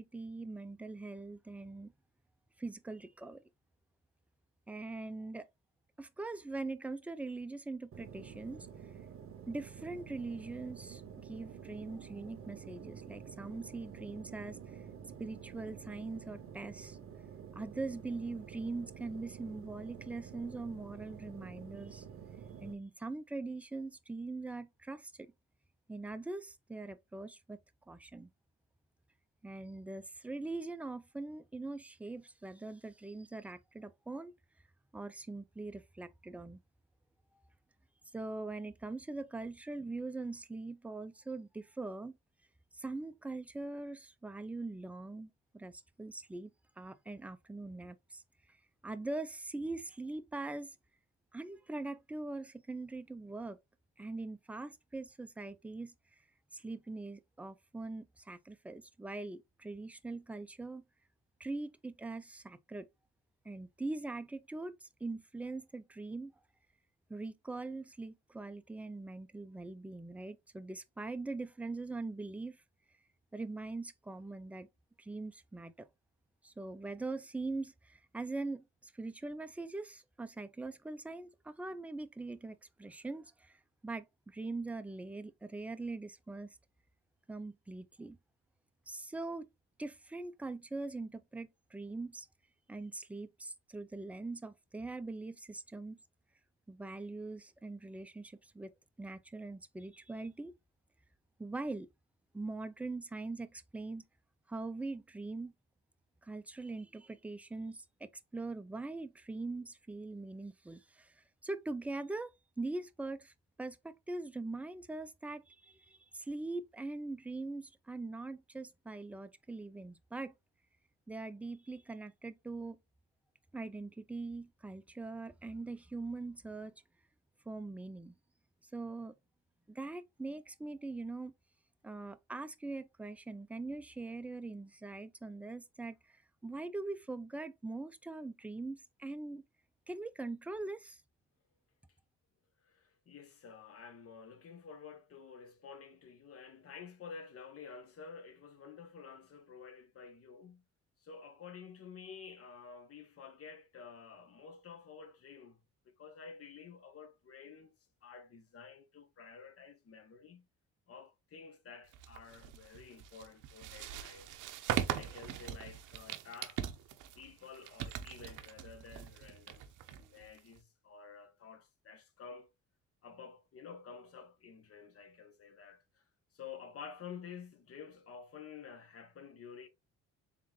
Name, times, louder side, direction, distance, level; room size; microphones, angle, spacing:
voice 1, 0.0-1.9 2.6-3.4 4.7-5.5 6.0-8.7 9.5-14.8 15.2-17.0 17.5-22.1 22.6-25.3 25.9-27.6 27.9-28.3 29.4-34.3 34.9-36.6 38.1-42.1 42.7-46.5 46.8-48.2 48.5-48.6 48.8-50.8 51.3-53.6 54.0-55.9 56.5-60.8 61.4-62.9 63.4-66.3 67.1-72.6 73.3-74.7 75.0-75.9 76.4-83.6 83.8-86.6 87.3-88.2 88.9-89.5 89.8-92.3 92.7-96.0 96.7-98.7 99.0-100.5 101.4-101.9 102.3-104.0 104.5-105.5 106.2-113.3 113.6-120.3 121.1-122.8 123.5-126.7 127.5-128.1 128.7-129.1 129.7-131.3 131.8-139.4 139.9-141.0, right 3 dB, 5° right, 0.4 m, -42 dB
sound 1, 7.9-22.7, right 8 dB, 50° right, 0.7 m, -49 dB
voice 2, 142.6-150.6 151.0-157.7 158.0-160.5 160.9-164.3 164.9-166.7 167.1-172.5 173.0-176.0 176.3-179.7, left 6 dB, 50° left, 1.0 m, -51 dB
sound 2, 161.9-170.6, right 10 dB, 90° right, 0.6 m, -41 dB
3.7 x 3.7 x 3.0 m
cardioid pair, 90°, 30 cm